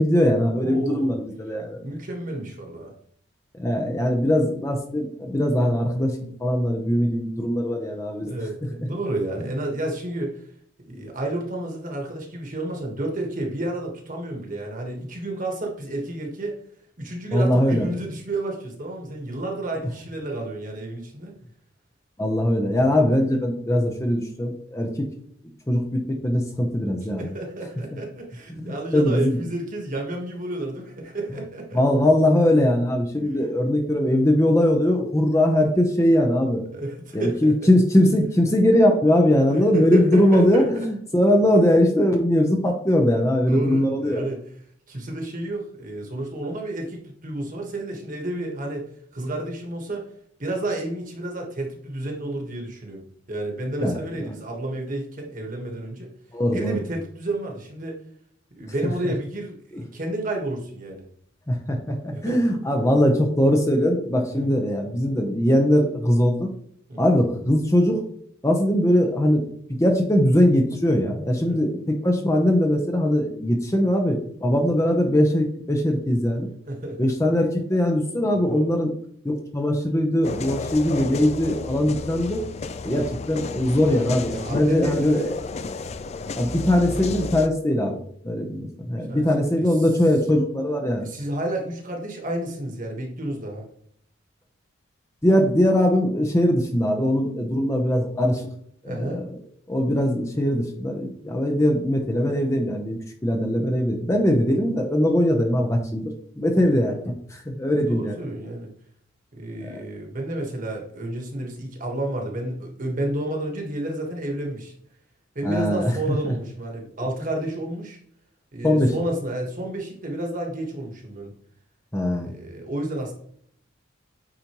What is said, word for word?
Gidiyor yani abi. Öyle bir durum var bizde de yani. Mükemmelmiş vallahi. Ee, yani biraz nasıl diyeyim, biraz daha hani arkadaşlık falan da hani büyüme gibi durumlar var yani abi bizde. Evet, doğru ya. En az, ya çünkü e, aile ortamında zaten arkadaş gibi bir şey olmazsa dört erkeği bir arada tutamıyorum bile yani. Hani iki gün kalsak biz erkek erkeğe, üçüncü gün Vallahi artık öyle. birbirimize düşmeye başlıyoruz, tamam mı? Sen yıllardır aynı kişilerle kalıyorsun yani evin içinde. Allah öyle. Yani abi bence ben biraz da şöyle düşünüyorum. Erkek çocuk büyütmek bence sıkıntı biraz yani. Yanlış Tabii adam, bizim hepimiz herkes yamyam gibi oluyorlar değil mi? Val- Vallahi öyle yani abi. Şimdi örnek veriyorum evde bir olay oluyor. Hurra herkes şey yani abi. Evet. Yani kim, kim, kimse kimse geri yapmıyor abi yani anladın mı? Öyle bir durum oluyor. Sonra ne oluyor yani işte mevzu patlıyor da yani abi. Öyle durumlar Doğru. oluyor. Yani kimse de şey yok. Ee, sonuçta onun da bir erkeklik duygusu var. Senin de şimdi evde bir hani kız kardeşim olsa biraz daha evin içi biraz daha tertipli düzenli olur diye düşünüyorum. Yani ben de mesela Yani, öyleydi. Biz ablam evdeyken, evlenmeden önce doğru evde bir doğru. tertip düzen vardı. Şimdi benim oraya bir gir, kendin kaybolursun yani. Abi vallahi çok doğru söylüyorsun. Bak şimdi yani bizim de yeğenler kız oldu. Hı hı. Abi kız çocuk nasıl diyeyim böyle hani bir gerçekten düzen getiriyor ya. Ya Evet. şimdi tek başıma annem de mesela hani yetişemiyor abi. Babamla beraber beş, er- beş erkeğiz yani. Beş tane erkek de yani düşünsene abi onların yok çamaşırıydı, bulaşıydı, yemeğiydi falan filandı. Gerçekten zor yani abi. Bence Annen hani böyle yani bir tanesi evli, bir tanesi değil abi. Böyle diyeyim sana. bir He, bir tanesi tanesi. evli, onda ço- çocukları var yani. Siz hala üç kardeş aynısınız yani, bekliyoruz daha. Diğer diğer abim şehir dışında abi. Onun e, durumlar biraz karışık. Ee, Aha. O biraz şehir dışında. Ya ben diğer Mete ile ben evdeyim yani. Benim küçük biraderle ben evdeyim. Ben de evde değilim de. Ben de Konya'dayım abi kaç yıldır. Mete evde yani. Öyle diyeyim Doğru yani. söylüyorsun yani. Ee, ben de mesela öncesinde biz ilk ablam vardı. Ben ö- ben doğmadan önce diğerleri zaten evlenmiş. Ben biraz daha Ha. sonradan olmuşum. Hani altı kardeş olmuş. Ee, Son beş. sonrasında yani son beşikte biraz daha geç olmuşum ben. Ha. Ee, o yüzden aslında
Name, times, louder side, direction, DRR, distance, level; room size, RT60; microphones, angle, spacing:
voice 1, 0.0-1.8 3.6-8.3 8.8-8.9 9.4-9.5 17.3-17.9 22.2-25.1 25.7-27.3 27.9-28.0 28.5-29.4 31.7-36.6 37.1-44.3 53.8-54.0 56.3-56.8 58.8-59.1 59.7-59.8 61.5-66.5 67.0-68.0 68.4-76.5 77.0-78.9 79.2-82.4 82.8-85.3 86.4-91.1 95.2-98.4 98.8-99.3 99.7-108.2 109.6-109.8 115.4-116.3 118.6-118.9 121.9-122.3, left 1 dB, 15° left, 2 dB, 0.8 m, -21 dB
voice 2, 0.5-1.2 1.7-2.9 8.2-10.4 10.8-16.6 17.0-21.3 27.2-31.8 36.7-37.5 39.5-40.9 43.5-44.4 44.9-48.9 49.1-50.1 50.4-56.1 56.5-58.0 58.5-61.0 62.1-62.4 64.3-64.6 66.9-67.1 71.4-71.6 76.7-77.0 78.3-78.7 84.3-85.3 89.0-89.7 91.0-93.7 98.9-99.2 106.5-106.8 107.7-108.7 109.3-114.7 115.3-118.0 118.5-121.3 122.1-123.1, right 1 dB, 40° right, 1 dB, 1.4 m, -31 dB
ter court, 80.2-87.5, left 3 dB, 30° left, 0.4 m, -33 dB
8.8 x 4.2 x 3.0 m, 0.63 s
head